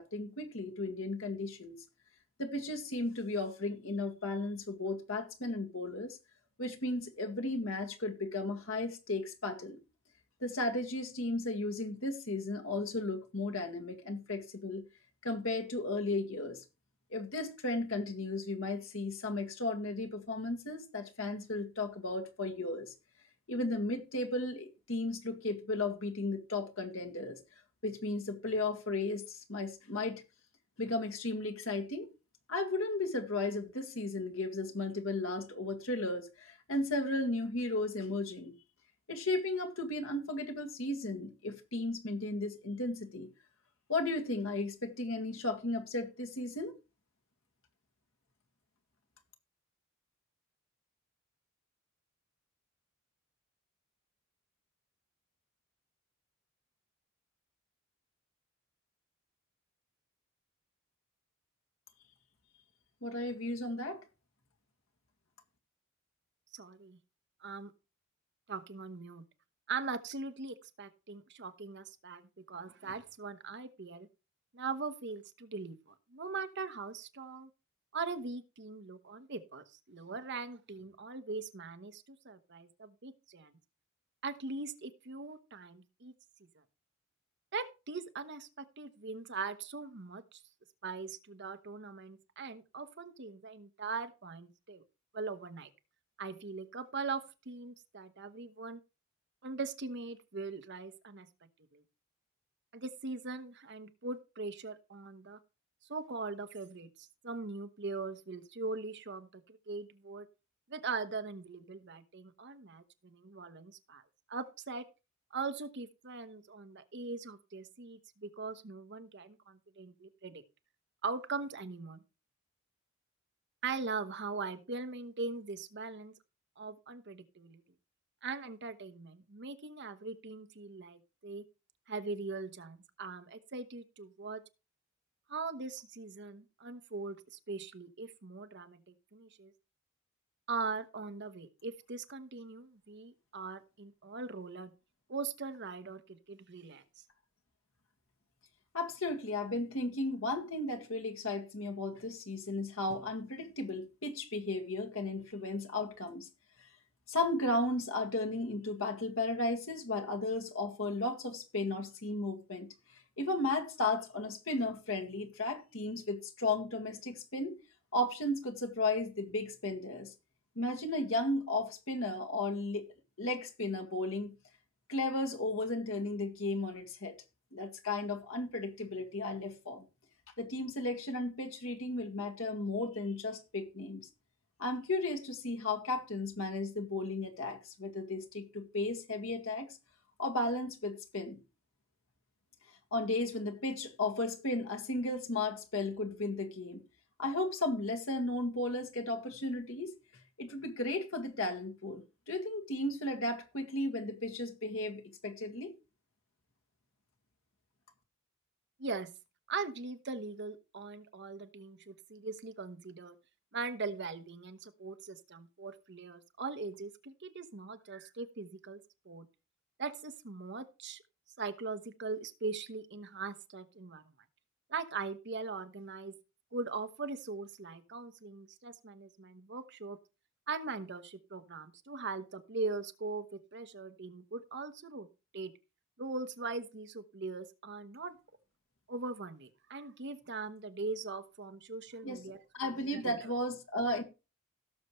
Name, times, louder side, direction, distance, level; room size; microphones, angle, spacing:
voice 1, 0.0-1.7 2.4-6.2 6.6-9.8 10.4-14.8 15.2-16.6 17.1-22.9 23.5-27.4 27.8-30.2 30.8-32.1 32.5-38.5 39.1-43.3 43.9-46.8 63.0-64.0 148.7-156.3 157.1-162.7 163.2-167.6 167.9-170.1 170.6-172.9 173.2-174.4 174.9-177.2 177.5-179.8 180.4-184.1 184.6-189.8 190.2-191.4 192.9-196.8 197.2-199.9 200.4-205.7 242.0-242.2 242.6-244.0, left 2 dB, 75° left, 1.9 m, -35 dB
voice 2, 66.5-67.0 67.4-67.7 68.5-69.2 69.7-74.1 74.5-77.5 77.9-83.5 84.2-86.1 87.5-90.4 90.8-94.8 95.1-95.7 96.2-98.8 99.4-101.3 101.7-101.8 102.7-105.4 105.9-110.3 110.7-114.0 114.3-114.9 115.3-120.4 121.0-122.0 123.6-126.1 126.6-127.6 128.2-131.4 131.9-134.4 135.3-137.2 137.5-139.5 140.5-144.7 145.1-146.8 208.8-209.1 209.5-213.1 213.5-218.8 219.1-219.2 219.8-221.0 221.4-224.0 224.7-226.1 226.5-230.0 230.5-235.1 235.3-235.5 236.0-238.2 238.9-243.3, right 4 dB, 55° right, 1.0 m, -40 dB
17.0 x 6.7 x 3.1 m
head